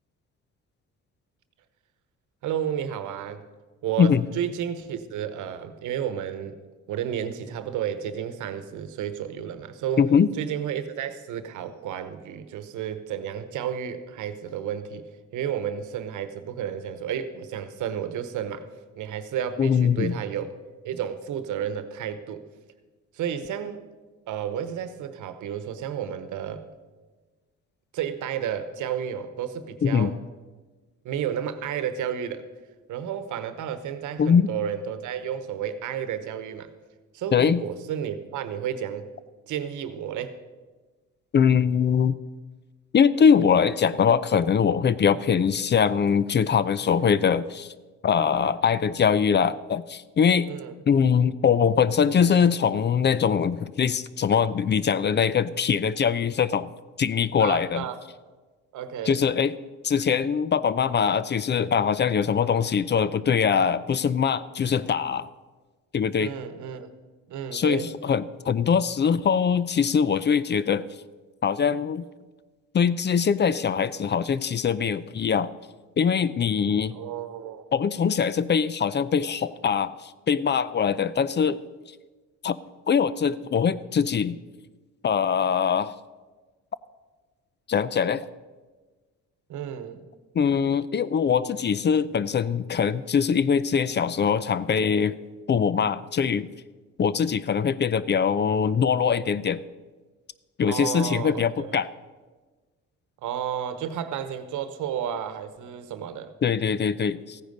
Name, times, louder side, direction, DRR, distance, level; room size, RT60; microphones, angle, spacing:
voice 1, 2.4-3.4 3.8-6.5 6.9-10.0 10.4-15.1 15.3-18.7 19.0-20.5 20.8-22.4 23.1-23.8 24.3-26.7 27.9-30.2 31.0-32.4 32.9-36.7 37.1-39.1 39.5-40.4 50.4-50.7 57.4-58.0 58.7-59.2 66.2-66.9 67.3-68.0 76.9-77.6 89.5-90.1 100.7-101.8 103.2-106.3, right 9 dB, 80° right, 11 dB, 1.1 m, -32 dB
voice 2, 10.0-10.3 19.6-20.2 29.8-30.1 34.2-34.5 37.3-37.6 41.3-42.2 42.9-47.7 48.0-50.5 50.9-56.7 57.0-57.9 59.1-59.5 59.8-65.3 65.9-66.3 67.5-70.8 71.4-72.0 72.7-75.5 76.0-77.0 77.7-81.6 82.4-82.6 82.9-84.4 85.0-85.9 87.7-88.2 90.3-95.1 95.5-96.5 97.0-99.6 100.6-101.9 106.4-107.4, left 7 dB, 35° left, 17 dB, 0.5 m, -22 dB
15.0 x 9.5 x 5.2 m, 1.3 s
cardioid pair, 90°, 30 cm